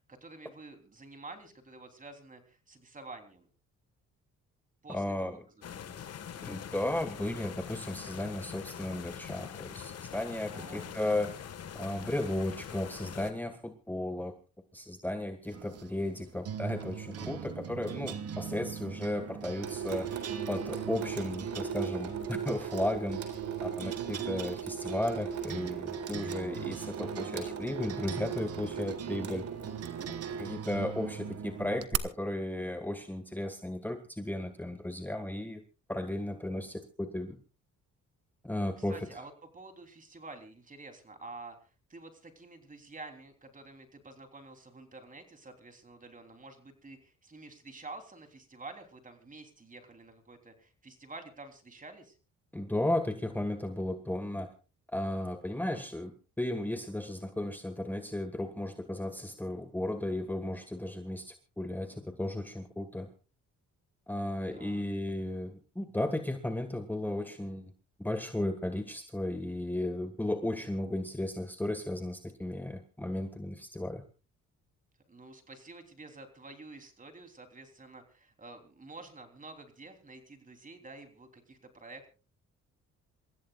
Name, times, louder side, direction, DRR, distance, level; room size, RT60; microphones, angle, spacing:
voice 1, 0.1-3.5 4.8-5.3 5.7-6.1 10.5-10.9 30.0-30.4 38.8-52.2 64.4-64.9 75.1-82.1, right 3 dB, 25° right, 6 dB, 3.4 m, -49 dB
voice 2, 4.9-5.4 6.4-11.3 11.7-14.4 14.7-20.2 20.5-23.2 23.6-29.5 30.4-35.6 35.9-37.4 38.4-39.0 52.5-54.5 54.9-63.1 64.1-67.7 68.0-74.0, left 1 dB, 5° left, 7 dB, 1.6 m, -35 dB
sound 1, 5.6-13.3, left 8 dB, 55° left, 1.6 m, -44 dB
sound 2, 15.5-32.0, right 8 dB, 55° right, 1.3 m, -41 dB
Water tap faucet / Sink (filling or washing) / Drip, 19.6-30.4, right 7 dB, 70° right, 3.8 m, -38 dB
27.5 x 15.0 x 2.4 m, 0.33 s
cardioid pair, 90°, 30 cm